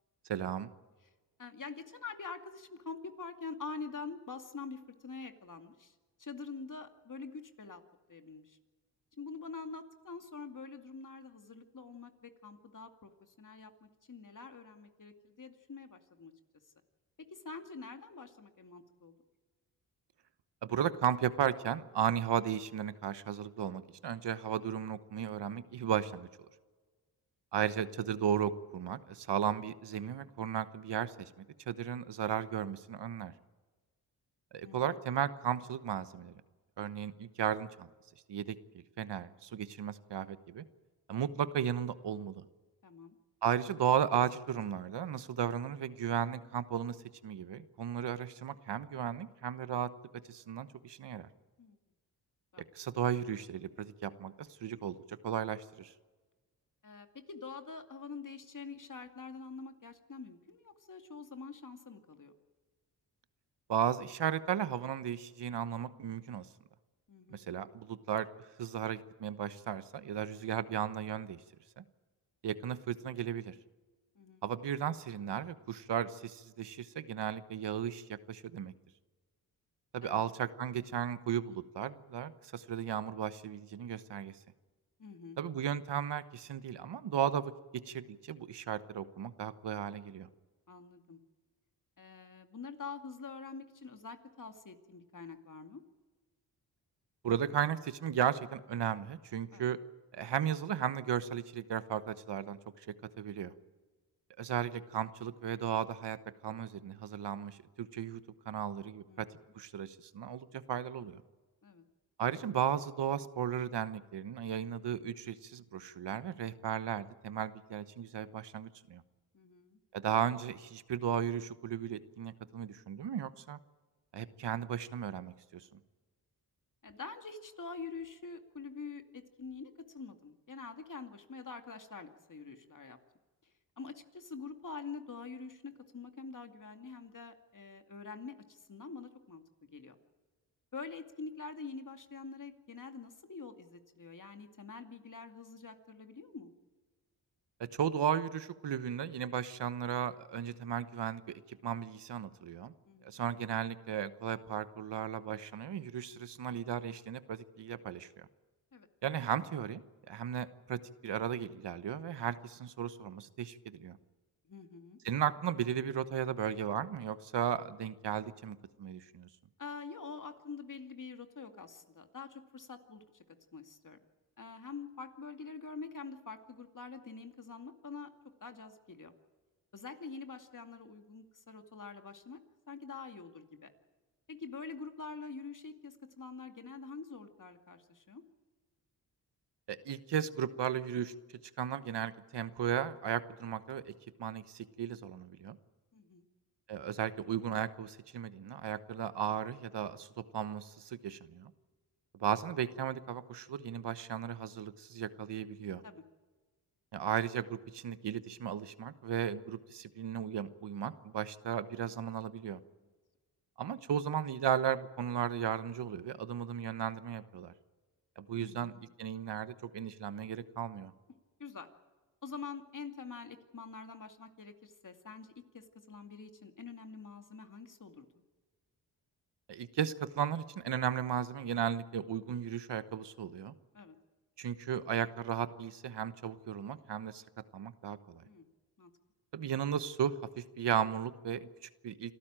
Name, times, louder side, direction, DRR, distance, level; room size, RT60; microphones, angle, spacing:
voice 1, 0.3-0.7 20.6-26.3 27.5-31.3 31.7-33.3 34.5-36.3 36.8-37.9 38.3-40.6 41.1-42.4 43.4-47.0 47.2-49.9 50.3-51.3 52.7-55.9 63.7-66.5 67.3-68.3 68.6-71.4 71.8-71.9 72.4-73.5 74.4-78.7 79.9-84.3 85.4-87.5 87.9-90.3 97.2-99.8 100.1-102.9 103.2-103.5 104.4-106.2 106.4-108.2 108.4-109.3 109.5-111.2 112.2-119.0 119.9-123.6 124.1-125.7 147.7-152.7 153.0-158.1 159.0-159.8 160.1-164.0 165.0-169.3 189.7-191.1 191.6-193.9 194.2-195.6 196.7-201.5 202.2-205.8 206.9-212.6 213.6-217.5 218.2-218.7 219.0-220.9 229.5-233.5 234.4-237.2 237.5-238.2 239.3-242.1, right 9 dB, 70° right, 14 dB, 1.2 m, -35 dB
voice 2, 1.4-7.8 8.1-8.6 9.2-16.3 17.3-19.2 34.6-35.0 42.8-43.1 51.6-51.8 52.5-52.6 56.8-62.3 67.1-67.6 74.2-74.4 80.0-80.2 85.0-85.4 90.7-91.2 92.0-95.8 99.5-99.7 109.1-109.3 111.6-111.8 119.3-119.8 126.8-133.0 133.8-140.0 140.7-146.5 152.8-153.1 158.7-158.9 164.5-165.0 169.6-173.2 173.5-174.0 174.4-178.1 178.4-179.1 179.7-182.4 182.7-183.7 184.3-188.2 195.9-196.2 205.8-206.0 218.4-218.8 221.1-221.7 222.2-228.1 233.7-234.0 238.2-238.5 238.8-238.9, left 4 dB, 45° left, 7 dB, 2.4 m, -46 dB
27.0 x 13.5 x 9.0 m, 1.3 s
supercardioid pair, 50°, 43 cm